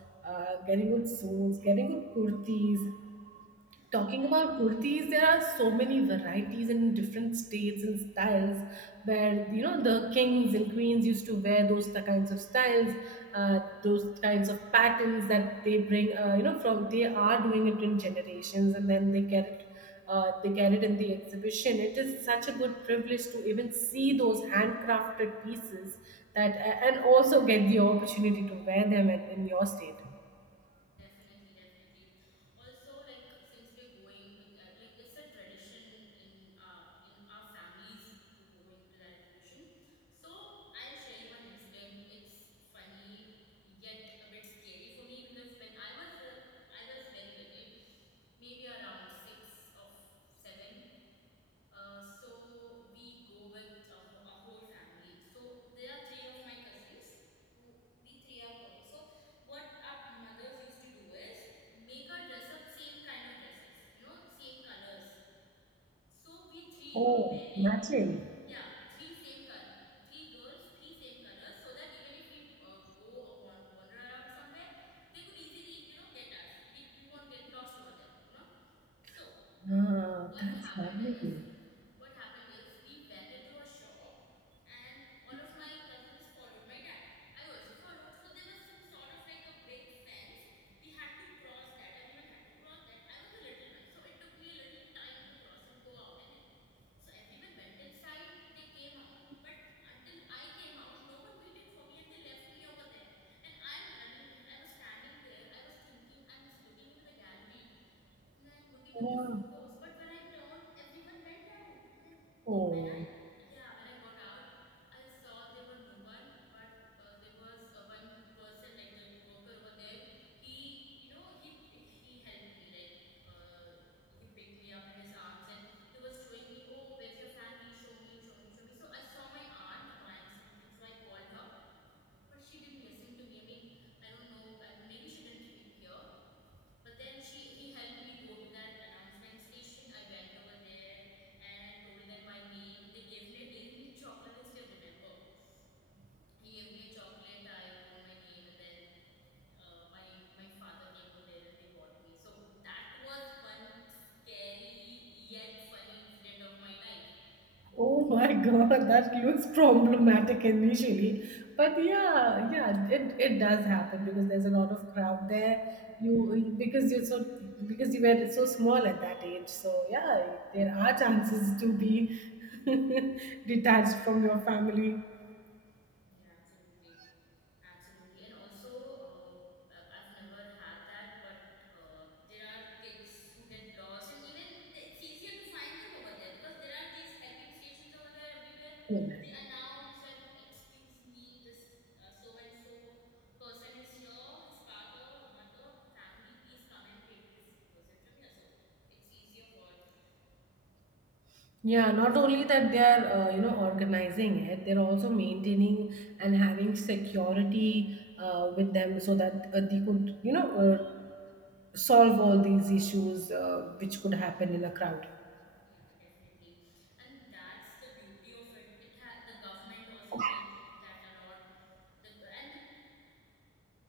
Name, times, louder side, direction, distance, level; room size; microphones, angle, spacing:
voice 1, 0.2-3.0 3.9-25.9 26.3-30.1 66.9-68.3 79.7-81.4 108.9-109.4 112.5-113.1 157.7-165.7 166.0-175.0 188.9-189.2 201.6-210.9 211.7-215.1 220.1-220.4, right 3 dB, 45° right, 0.6 m, -28 dB
voice 2, 2.7-3.0 3.7-4.3 30.9-38.1 38.4-43.3 43.6-48.0 48.4-50.9 51.7-57.2 57.5-61.5 61.7-65.1 66.1-67.8 68.4-69.7 70.0-78.5 79.1-79.4 80.2-81.3 81.6-84.1 84.6-87.1 87.3-90.4 90.8-96.4 97.0-107.7 108.3-112.2 112.7-113.1 113.4-114.5 114.9-122.9 123.2-123.8 124.1-131.5 132.3-136.1 136.8-145.6 146.4-148.8 149.5-157.5 165.7-166.3 176.1-177.0 177.6-179.4 179.7-181.4 181.7-191.7 191.9-197.4 197.7-198.5 198.9-200.2 215.5-220.5 220.7-221.4 222.0-222.6, left 1 dB, 70° left, 6.4 m, -53 dB
25.5 x 17.5 x 6.7 m
head